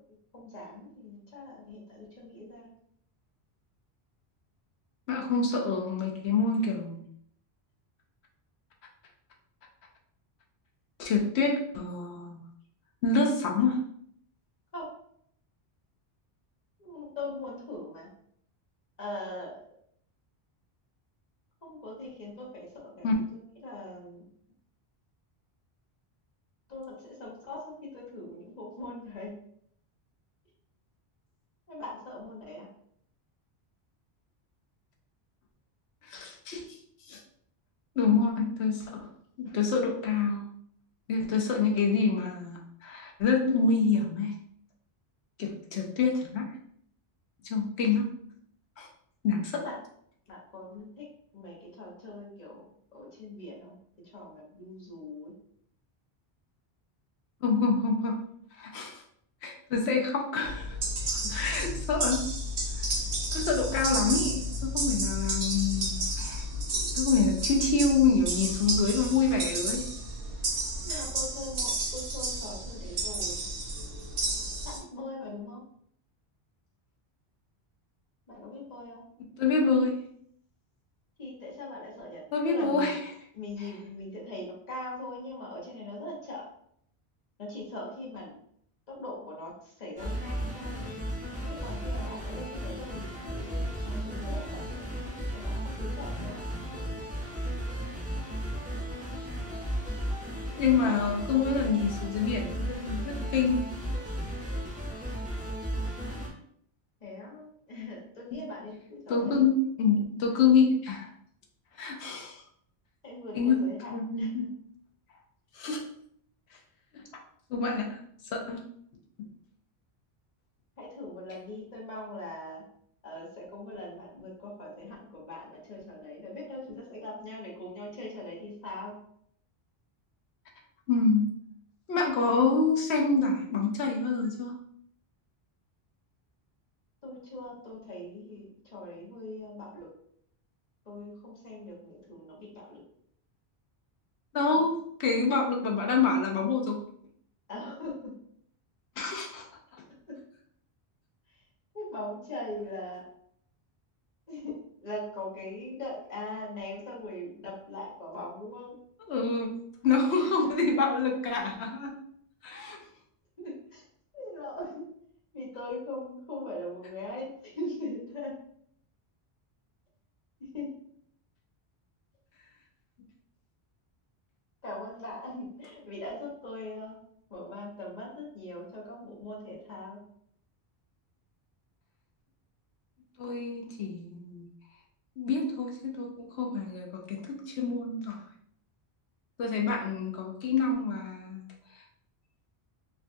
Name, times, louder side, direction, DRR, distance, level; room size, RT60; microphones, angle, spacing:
voice 1, 0.3-2.7 14.7-14.8 16.8-18.1 19.0-19.6 21.6-23.2 23.6-24.2 26.7-29.3 31.7-32.7 49.5-49.8 50.3-51.1 51.3-53.8 54.0-55.3 59.7-59.8 61.2-61.3 70.8-73.4 74.6-75.6 78.3-79.0 81.2-82.9 83.3-86.4 87.4-88.3 88.9-90.9 91.6-94.8 95.3-96.4 100.7-101.1 107.0-109.4 113.0-114.5 120.8-122.6 123.0-128.9 137.0-139.9 140.8-142.8 144.5-144.7 147.5-148.1 150.1-150.2 151.3-151.4 151.7-153.0 154.3-158.7 160.1-160.5 163.4-163.9 164.1-164.9 165.3-168.3 170.4-170.7 174.6-177.0 177.3-180.0, left 2 dB, 45° left, -4 dB, 1.0 m, -41 dB
voice 2, 5.1-7.0 11.0-12.4 13.0-13.8 23.0-23.1 36.1-36.7 37.1-37.2 38.0-39.1 39.4-40.4 41.1-44.3 45.4-46.5 47.4-48.1 48.8-48.9 49.2-49.6 57.4-58.2 58.6-59.0 59.4-60.8 61.1-62.2 63.3-66.4 66.7-69.8 70.9-71.0 79.4-80.0 82.3-83.0 100.5-103.6 108.3-108.4 109.1-111.1 111.8-112.4 113.3-113.6 113.9-114.4 115.5-115.8 116.9-117.0 117.5-118.0 118.3-118.6 130.9-131.3 131.9-134.5 144.3-144.7 145.0-146.8 149.0-149.4 159.1-161.9 162.4-162.8 183.2-184.5 185.2-188.2 189.4-191.4, left 4 dB, 80° left, 1 dB, 0.9 m, -27 dB
sound 1, 60.4-74.8, right 1 dB, 80° right, 1.0 m, -32 dB
sound 2, 90.0-106.3, equal, 10° right, 0.6 m, -35 dB
3.6 x 2.2 x 2.5 m, 0.67 s
omnidirectional pair, 1.1 m